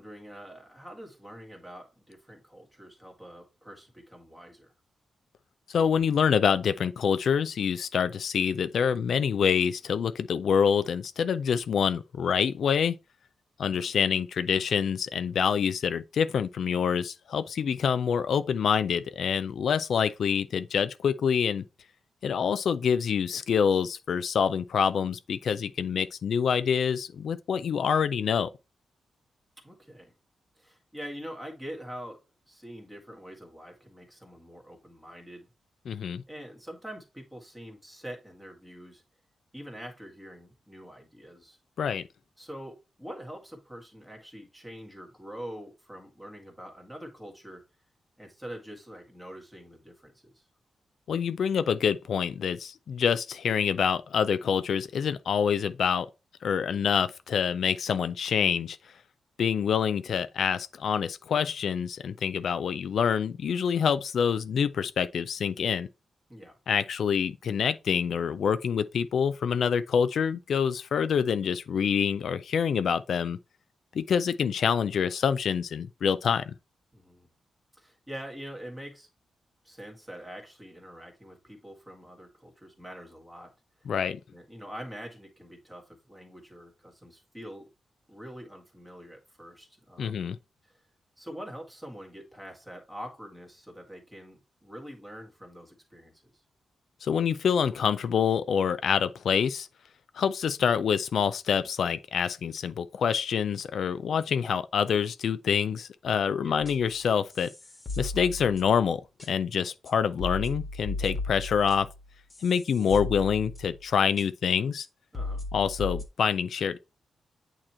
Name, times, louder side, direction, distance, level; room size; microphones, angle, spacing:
voice 1, 0.0-4.7 13.7-14.0 29.6-30.1 30.6-32.2 32.5-35.5 36.3-39.0 39.5-41.6 42.4-47.6 48.2-50.5 60.0-60.1 66.3-66.6 76.9-77.3 77.7-79.1 79.6-83.5 84.3-87.7 88.1-90.2 90.6-90.8 91.2-96.1 106.4-106.7 115.1-115.4, equal, 5° right, 1.7 m, -44 dB
voice 2, 5.7-13.0 13.6-21.6 22.2-28.5 35.9-36.2 41.8-42.0 51.1-56.1 56.4-58.8 59.4-65.9 66.7-73.4 73.9-76.4 83.9-84.2 90.0-90.4 97.0-99.7 100.1-107.5 108.0-109.0 109.3-111.9 112.4-114.9 115.5-116.8, left 7 dB, 65° left, 0.3 m, -26 dB
sound 1, 106.6-106.9 107.3-108.8 109.2-109.3 109.9-110.0 110.2-113.9 114.2-114.3 114.8-114.9 115.1-116.1, left 2 dB, 25° left, 1.5 m, -36 dB
8.8 x 3.0 x 4.3 m
wide cardioid pair, 170°, 0 cm